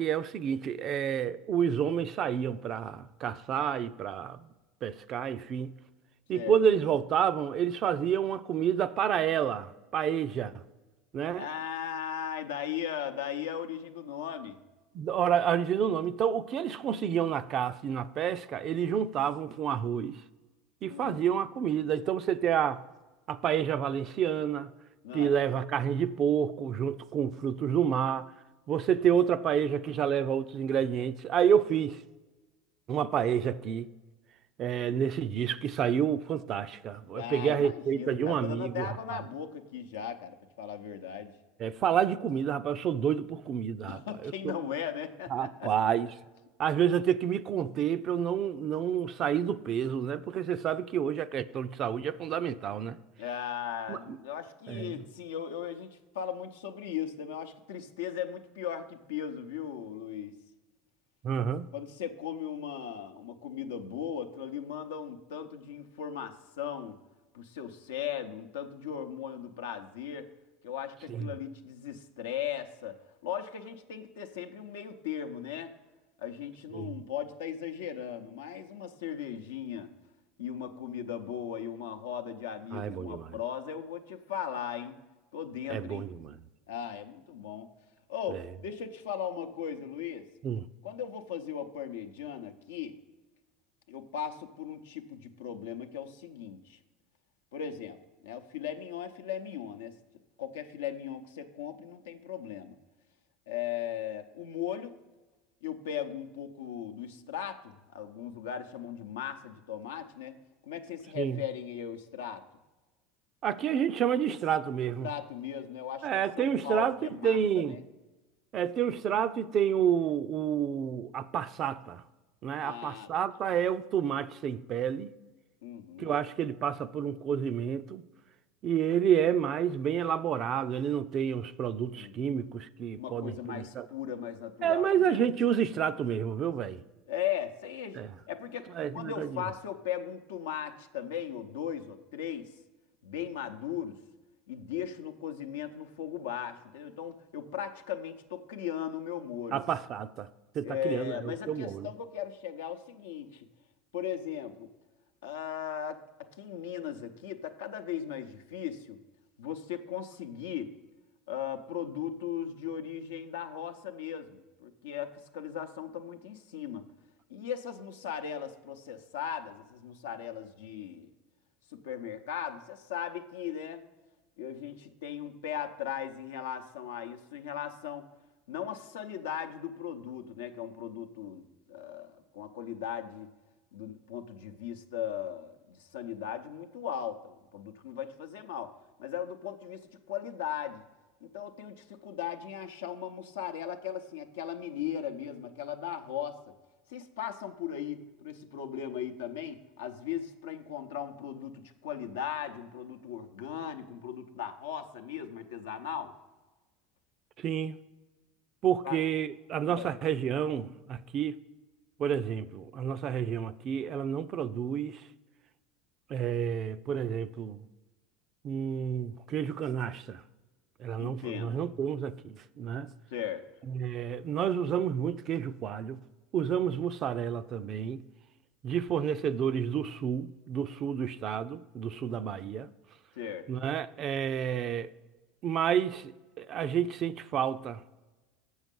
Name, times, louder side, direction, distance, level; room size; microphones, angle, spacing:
voice 1, 0.0-4.5 4.8-5.8 6.3-10.5 11.1-11.5 14.9-20.2 20.8-22.8 23.3-24.7 25.1-28.3 28.7-32.0 32.9-33.9 34.6-39.2 41.6-44.6 45.3-46.1 46.6-53.0 53.9-54.2 54.7-55.0 61.2-61.7 71.1-71.3 76.7-76.9 82.7-83.4 85.7-86.4 88.3-88.4 90.4-90.7 111.2-111.4 113.4-115.1 116.0-117.0 117.2-117.8 118.5-122.0 122.4-125.1 126.0-128.0 128.6-133.9 134.6-136.8 137.9-138.1 138.7-139.4 149.5-150.3 150.5-151.9 207.4-207.8 208.6-211.4 212.0-215.0 216.1-217.6 218.4-220.2 220.8-222.9 223.7-226.0 226.3-228.0 228.6-232.7 233.5-234.9 235.4-237.8, right 8 dB, 45° right, 0.4 m, -29 dB
voice 2, 11.4-14.6 20.9-21.3 25.0-25.3 37.1-41.3 43.9-45.7 53.2-60.3 61.7-66.9 67.3-70.3 70.6-73.0 73.2-75.7 76.2-79.9 80.4-85.0 85.3-86.1 86.7-87.7 88.1-90.3 90.8-92.9 93.9-96.8 97.5-100.0 100.4-102.7 103.5-104.9 105.6-110.4 110.6-112.4 115.0-116.1 116.4-117.8 122.6-123.1 125.6-126.2 131.9-132.5 133.0-135.2 137.1-138.0 138.3-138.7 138.9-142.5 143.0-144.0 144.5-149.6 150.6-153.5 153.9-154.7 155.2-156.0 156.4-159.0 159.4-160.7 161.3-166.8 167.3-171.1 171.8-173.8 174.4-178.1 178.5-183.3 183.7-188.7 189.0-189.8 190.1-190.8 191.2-196.4 196.9-206.1 208.8-209.0 209.7-209.9 221.0-221.6 223.1-223.4 233.2-233.4, left 9 dB, 85° left, 0.6 m, -38 dB
7.4 x 6.4 x 5.2 m
hypercardioid pair, 95°, 0 cm